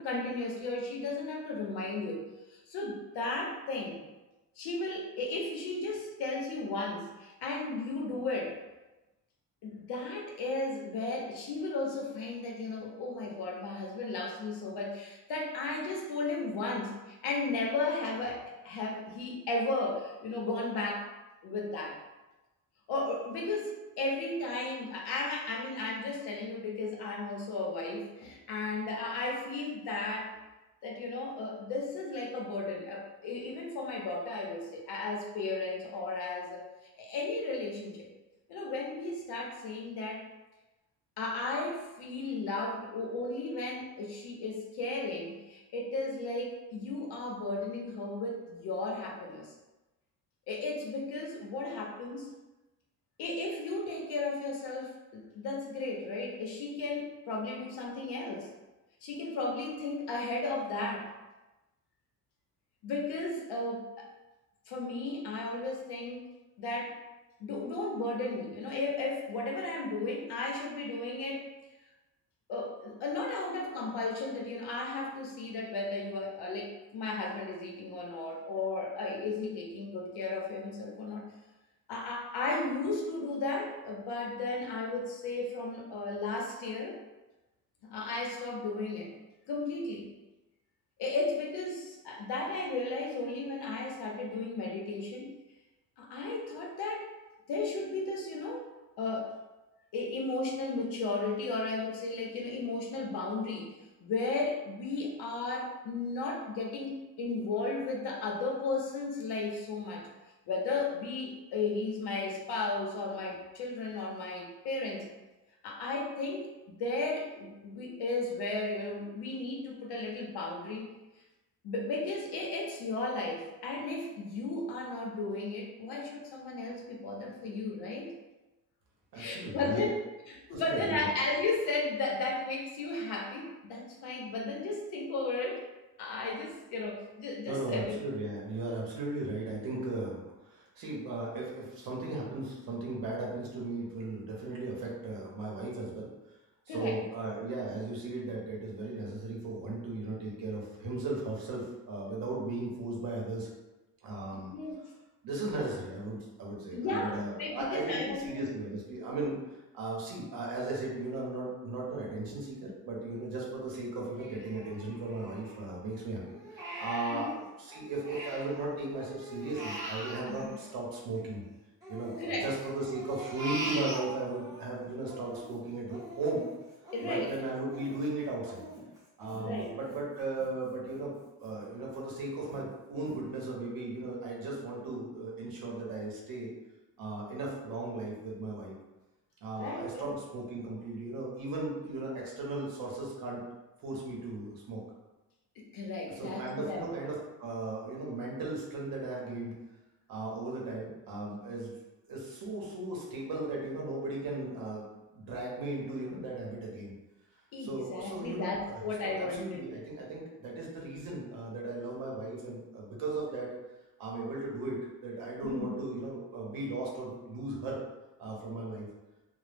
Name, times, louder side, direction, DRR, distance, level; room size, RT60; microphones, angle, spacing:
voice 1, 0.0-4.0 4.6-8.6 9.6-21.1 21.4-22.0 22.9-30.4 30.8-36.6 37.0-38.1 38.5-40.2 41.2-49.5 50.5-52.3 53.2-58.5 59.0-61.1 62.8-64.1 64.7-66.2 66.6-67.0 67.4-71.5 72.5-81.2 81.9-87.0 87.8-89.1 89.5-90.1 91.0-95.3 96.0-97.1 97.5-98.7 99.0-99.3 99.9-110.1 110.5-115.1 115.6-116.5 116.8-120.9 121.6-128.1 129.1-135.6 136.0-138.0 146.7-147.0 154.5-154.8 156.7-158.4 167.1-167.3 170.3-170.5 172.2-172.5 176.9-177.3 179.4-179.7 189.5-190.2 195.7-196.9 207.5-209.7 215.4-215.7, left 3 dB, 85° left, 0 dB, 0.7 m, -35 dB
voice 2, 129.1-129.9 130.5-131.1 137.5-146.1 146.7-153.5 154.0-154.5 155.2-159.4 159.7-166.2 166.5-171.4 171.9-176.5 177.0-178.6 179.2-186.5 187.0-188.7 189.4-193.4 193.8-194.8 196.1-199.5 200.1-201.7 202.1-204.8 205.1-206.9 207.6-213.5 214.0-217.8 218.2-218.9, right 2 dB, 65° right, -2 dB, 0.7 m, -37 dB
Crying sobbing, 164.2-165.8 166.2-168.6 168.9-171.4 171.8-174.6 175.0-180.5 180.9-181.0 181.4-182.0 182.5-182.6 183.1-183.2, right 1 dB, 10° right, 0.5 m, -42 dB
2.1 x 2.0 x 3.2 m, 1.1 s
cardioid pair, 170°, 38 cm